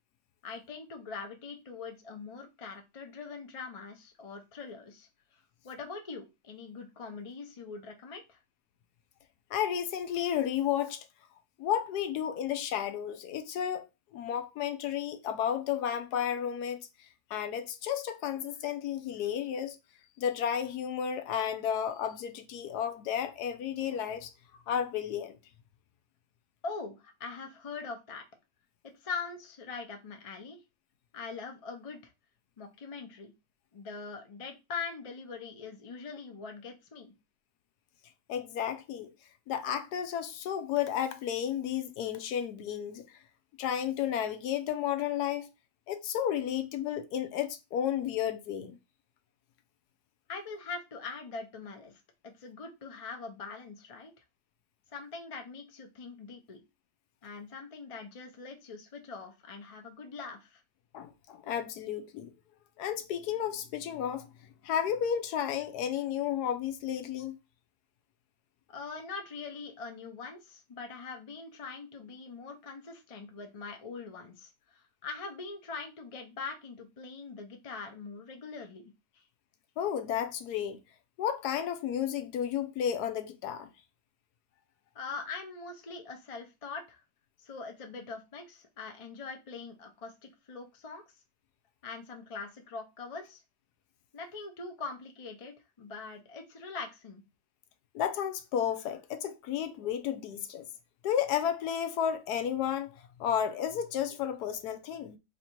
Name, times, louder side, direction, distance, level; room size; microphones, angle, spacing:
voice 1, 0.4-5.1 5.6-8.4 26.6-28.2 28.8-30.6 31.1-32.1 32.6-33.3 33.7-37.1 50.3-54.1 54.9-56.6 57.2-60.6 68.7-79.2 84.9-87.0 87.4-91.0 91.8-93.4 94.1-97.2, left 4 dB, 40° left, 0.4 m, -42 dB
voice 2, 9.5-11.1 11.6-13.9 14.1-19.8 20.2-25.4 38.3-39.1 39.5-43.2 43.6-45.5 45.9-48.8 60.9-62.3 62.8-64.3 64.6-67.4 79.8-80.8 81.2-83.7 97.9-100.7 101.0-105.2, left 9 dB, 75° left, 1.1 m, -32 dB
3.3 x 2.7 x 4.4 m
omnidirectional pair, 1.8 m